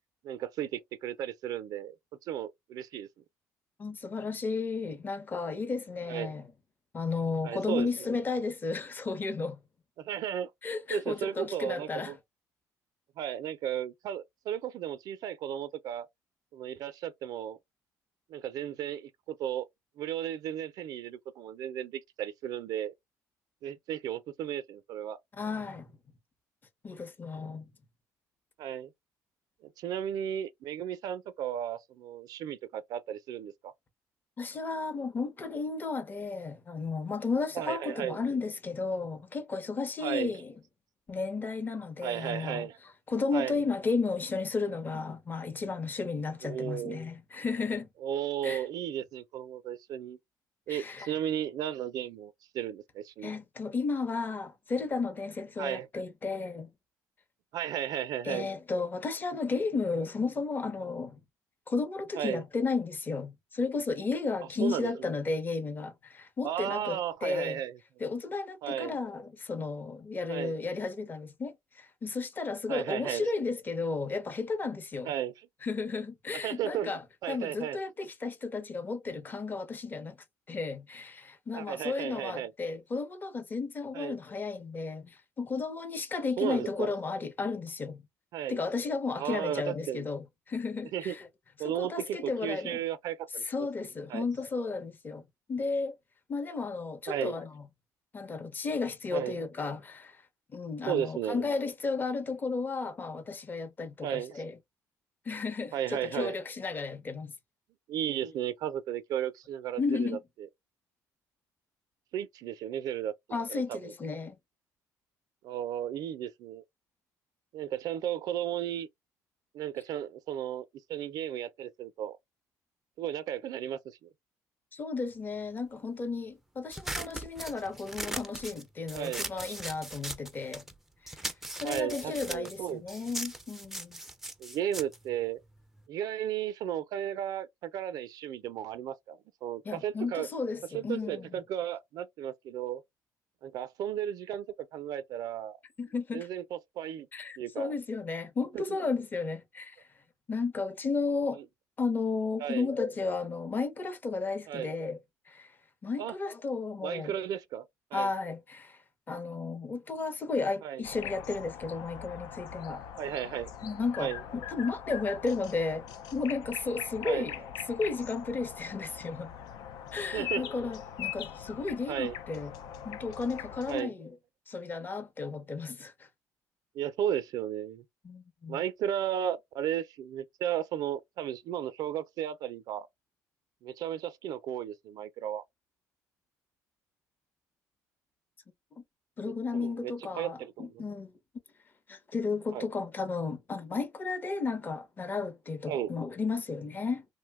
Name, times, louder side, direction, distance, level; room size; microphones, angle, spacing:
voice 1, 0.2-2.0 2.2-3.1 6.1-6.3 7.4-7.9 10.0-10.5 10.9-12.2 13.2-16.1 16.5-17.6 18.3-19.7 20.0-22.9 23.6-25.2 28.6-28.9 29.6-33.7 37.5-38.2 40.0-40.3 42.0-42.8 43.3-43.6 46.4-47.0 48.0-50.2 50.7-53.3 55.6-55.9 57.5-58.5 62.2-62.4 64.6-65.1 66.4-67.8 68.6-69.0 70.3-70.5 72.7-73.3 75.0-75.5 76.4-76.9 77.2-77.8 81.6-82.5 83.9-84.2 86.4-86.9 88.3-88.6 89.2-90.0 90.9-91.2 91.6-93.7 94.1-94.3 97.1-97.4 99.1-99.4 100.9-101.5 104.0-104.4 105.7-106.3 107.9-110.2 112.1-113.1 113.5-113.9 115.4-116.6 117.5-118.9 119.5-120.6 120.9-122.2 123.0-124.1 128.9-129.3 131.6-132.8 134.4-135.4 135.9-140.3 140.7-142.8 143.4-145.6 146.1-147.1 147.4-147.7 148.5-148.8 151.3-151.4 152.4-152.7 154.5-154.7 156.0-156.1 156.8-158.1 160.6-160.8 163.0-163.5 164.0-164.2 167.0-167.3 170.1-170.4 171.9-172.2 173.7-173.9 176.7-177.8 178.5-182.9 183.6-185.4 189.2-190.7 192.5-192.6 195.7-195.9, right 10 dB, 70° right, 0.4 m, -34 dB
voice 2, 3.8-6.5 6.9-9.6 10.6-12.1 25.4-25.9 26.8-27.6 34.4-40.5 41.1-42.7 43.1-47.9 48.4-48.6 50.7-51.1 53.2-56.7 58.2-61.2 61.7-67.6 68.0-75.1 75.6-77.0 77.3-80.2 80.5-88.0 88.5-91.3 91.6-92.8 93.5-95.2 95.5-95.9 96.3-97.7 98.1-100.2 100.5-104.5 105.3-107.3 108.2-108.3 109.8-110.2 113.3-114.4 124.7-130.6 131.0-131.2 131.6-134.0 139.7-141.3 145.8-146.3 147.1-149.8 150.3-151.4 151.8-155.0 155.3-155.5 155.8-157.2 157.9-158.8 159.1-162.8 163.6-165.8 166.1-167.3 167.7-169.3 169.9-172.5 172.8-174.1 174.5-176.1 178.0-178.6 189.2-191.1 191.9-197.0, left 4 dB, 30° left, 0.7 m, -33 dB
sound 1, 126.7-130.8 131.1-135.9, right 1 dB, 5° right, 0.4 m, -39 dB
sound 2, 160.8-173.8, left 10 dB, 85° left, 0.4 m, -41 dB
2.6 x 2.1 x 3.3 m
cardioid pair, 115°, 7 cm